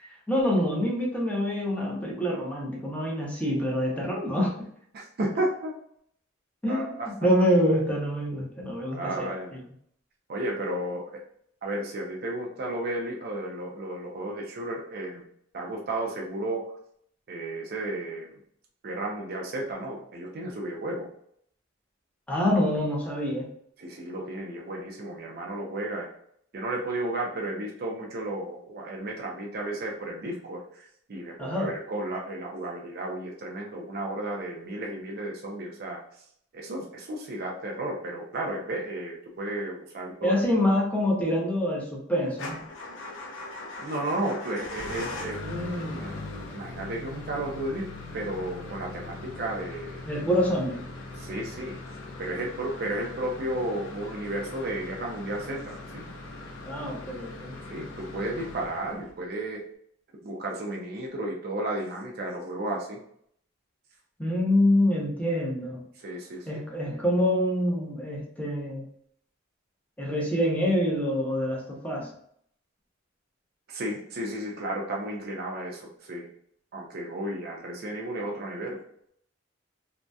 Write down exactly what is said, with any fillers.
No, no, no, a mí invítame a ver una película romántica, una vaina así, pero de terror no. No me gusta, no me gusta, no me gusta Ah, ese vale. estilo. Oye, pero eh, a ver, si a ti te gusta lo que, lo- lo- lo- los juegos de shooter, eh, te ha gustado seguro eh, ese de Guerra Mundial Z, ¿no? Ellos tienen su videojuego. Ah, no, no, no sabía. Sí, sí, lo tienen y es buenísimo. Mi hermano lo juega. Yo no le he podido jugar, pero he visto mucho lo. Él me transmite a veces por el Discord y me pongo a Ajá. ver con la, en la jugabilidad. Uy, es tremendo. Una horda de miles y miles de zombies. O sea, eso, eso sí da terror, pero claro, es ve- eh, tú puedes usar Es todo. así más como tirando al suspenso. No, no, no. Pues, es, es un. Imagínate que es un Call of Duty, pero con la temática de. El puro zombie. Sí, sí. Pero es el, pro- pero es el propio universo de Guerra Mundial Z, ¿sí? Ah, ok, ok. Sí, tú puedes disparar, puedes buscar suministros y toda la dinámica de los juegos así. Mm, entiendo. Sí, sí, Es, sí. es como un, este, el Resident Evil o, o The Last of Us. Sí, sí, sí, sí, claro, está muy inclinado a eso, sí. Aunque hoy ya Resident Evil es otro nivel.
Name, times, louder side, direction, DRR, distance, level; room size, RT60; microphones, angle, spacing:
voice 1, 0.0-4.5 6.6-6.9 7.2-9.6 22.3-23.5 31.4-31.8 40.2-42.6 50.1-50.8 56.7-57.6 64.2-65.8 66.5-68.9 70.0-72.1, left 1 dB, 5° left, -3 dB, 0.6 m, -26 dB
voice 2, 4.9-5.7 6.7-7.1 8.9-9.5 10.3-11.2 11.6-15.2 15.5-16.6 17.3-18.4 18.8-21.1 23.8-26.1 26.5-36.0 36.5-40.3 43.8-46.2 46.5-47.9 48.1-50.0 51.2-51.8 52.2-56.1 57.6-59.6 60.2-63.0 66.0-66.6 73.7-76.3 76.7-78.8, right 1 dB, 50° right, 0 dB, 0.4 m, -33 dB
Motor vehicle (road) / Engine starting / Idling, 42.3-59.3, left 2 dB, 70° left, 0.5 m, -40 dB
2.6 x 2.1 x 2.2 m, 0.67 s
head